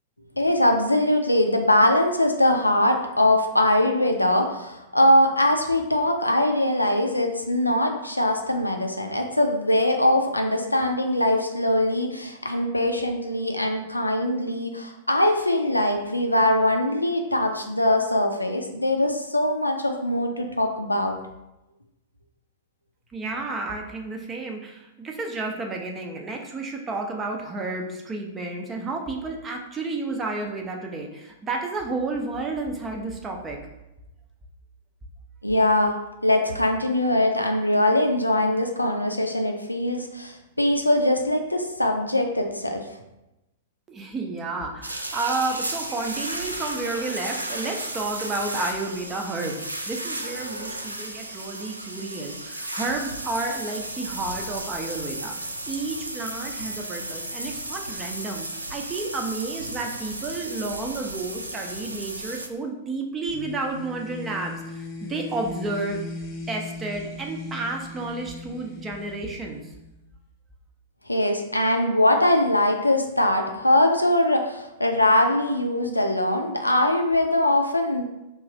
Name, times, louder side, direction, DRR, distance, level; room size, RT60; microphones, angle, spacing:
voice 1, 0.4-21.2 35.4-36.0 36.2-42.9 71.1-78.0, left 1 dB, 85° left, 4 dB, 0.4 m, -22 dB
voice 2, 23.1-33.6 43.9-66.0 66.5-69.7, right 3 dB, 20° right, 2 dB, 0.4 m, -31 dB
sound 1, 44.8-62.5, right 1 dB, 85° right, 0.3 m, -34 dB
sound 2, 63.3-69.9, left 2 dB, 30° left, 0.6 m, -38 dB
3.0 x 2.4 x 3.7 m, 0.94 s
figure-of-eight pair, 100°, 0 cm